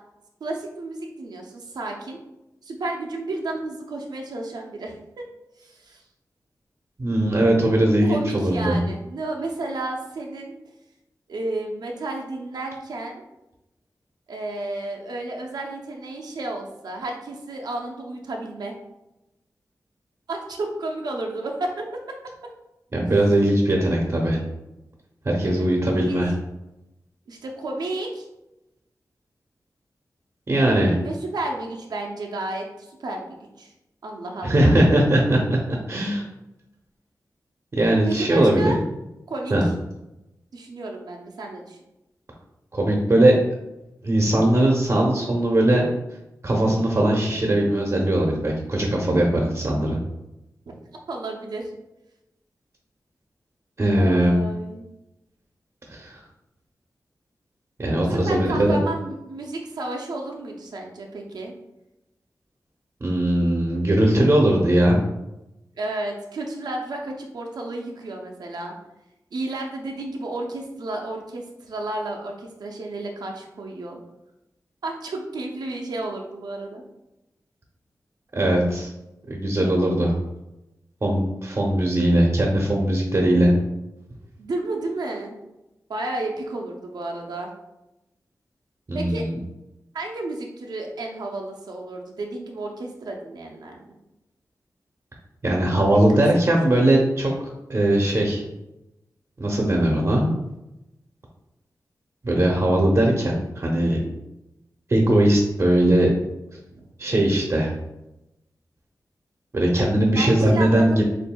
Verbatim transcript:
Klasik bir müzik dinliyorsun, sakin. Süper gücün birden hızlı koşmaya çalışan biri. Hmm, evet o biraz ilginç Komik olurdu. yani. Ne o mesela senin e, metal dinlerken e, öyle özel yeteneğin şey olsa, herkesi anında uyutabilme. Ay çok komik olurdu. Ya biraz ilginç bir yetenek tabii. Herkesi uyutabilme. İlginç. İşte komik Yani ve süper bir güç bence gayet süper bir güç. Allah Allah. yani Peki şey başka olabilir. Ha, komik düşünüyorum ben de sen de düşün. komik böyle insanların sağını solunu böyle kafasını falan şişirebilme özelliği olabilir. Belki koca kafalı yapar insanları. Olabilir. Ee, Ay. yani o tarz Süper abiliteler. kahraman müzik savaşı olur muydu sence peki? Hmm, gürültülü olurdu ya. Evet, kötüler rock açıp ortalığı yıkıyor mesela. İyiler de dediğin gibi orkestra, orkestralarla, orkestra şeyleriyle karşı koyuyor. Ah, çok keyifli bir şey olurdu bu arada. Evet. Güzel olurdu. Fon, fon müziğiyle, kendi fon müzikleriyle. Değil mi, değil mi? Bayağı epik olurdu bu arada. Hmm. Peki hangi müzik türü en havalısı olurdu? Dediğin gibi orkestra dinleyenler mi? Yani havalı Klasik derken müzik. böyle çok e, şey nasıl denir ona? Böyle havalı derken hani egoist böyle şey işte böyle kendini bir şey Bence zanneden gibi. anladım.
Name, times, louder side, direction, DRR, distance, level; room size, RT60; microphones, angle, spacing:
voice 1, 0.4-2.2 2.6-5.3 5.6-6.0 8.0-10.5 11.3-13.2 14.3-18.8 20.3-22.3 25.4-26.2 27.3-28.3 31.0-33.7 34.0-34.7 38.0-38.8 39.3-39.5 40.5-41.8 51.1-51.7 54.0-54.9 58.1-61.5 65.8-68.8 69.3-74.0 74.8-76.8 84.4-85.3 85.9-87.5 88.9-89.3 89.9-93.8 95.9-96.2 106.7-106.9 110.1-111.0, right 2 dB, 90° right, 1 dB, 0.7 m, -32 dB
voice 2, 7.0-8.8 22.9-24.4 25.2-26.3 30.5-31.0 34.4-36.2 37.7-38.7 39.5-39.7 42.7-43.3 44.0-45.9 46.4-50.0 53.8-54.4 55.9-56.2 57.8-58.8 63.0-65.0 78.3-78.9 79.3-80.1 81.0-83.5 88.9-89.4 95.4-97.3 97.7-98.4 99.4-100.3 102.2-104.0 104.9-106.1 107.0-107.7 109.5-111.0, right 1 dB, 40° right, -1 dB, 0.8 m, -20 dB
6.9 x 2.6 x 2.3 m, 0.93 s
wide cardioid pair, 80°, 7 cm